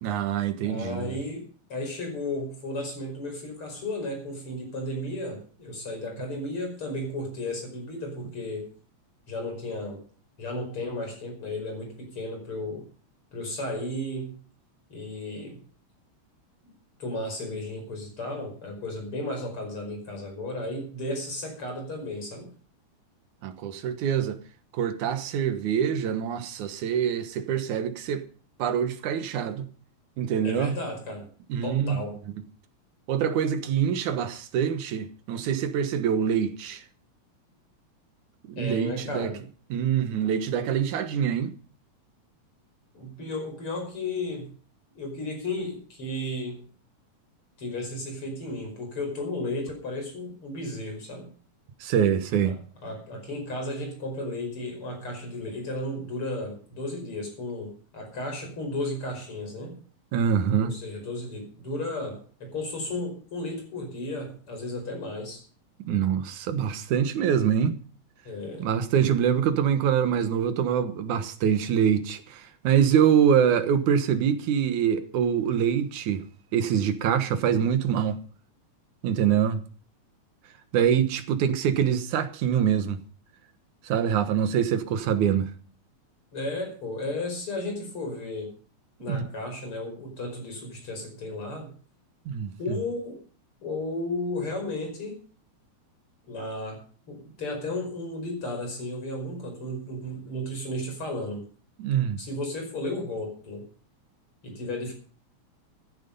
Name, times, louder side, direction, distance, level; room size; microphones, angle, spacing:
voice 1, 0.0-1.2 23.4-24.4 24.7-28.3 28.6-29.7 30.2-30.7 31.5-32.0 33.1-36.8 38.5-39.3 39.7-41.5 51.8-52.6 60.1-60.7 65.9-67.8 68.6-76.3 76.5-78.2 79.0-79.6 80.7-83.0 83.8-85.5 89.1-89.2 92.3-92.8 101.8-102.2, right 8 dB, 85° right, 2.7 m, -25 dB
voice 2, 0.6-8.7 9.3-10.0 10.4-12.9 13.3-14.3 14.9-15.6 17.0-22.5 30.4-31.3 31.6-32.2 38.6-39.4 42.9-44.5 44.9-46.6 47.6-51.3 52.4-59.8 60.6-65.4 68.2-68.7 86.3-88.6 89.0-91.7 92.6-93.2 93.6-95.2 96.3-96.8 97.1-101.4 102.2-103.6 104.4-104.9, left 1 dB, 45° left, 6.1 m, -34 dB
15.0 x 10.5 x 5.4 m
omnidirectional pair, 3.4 m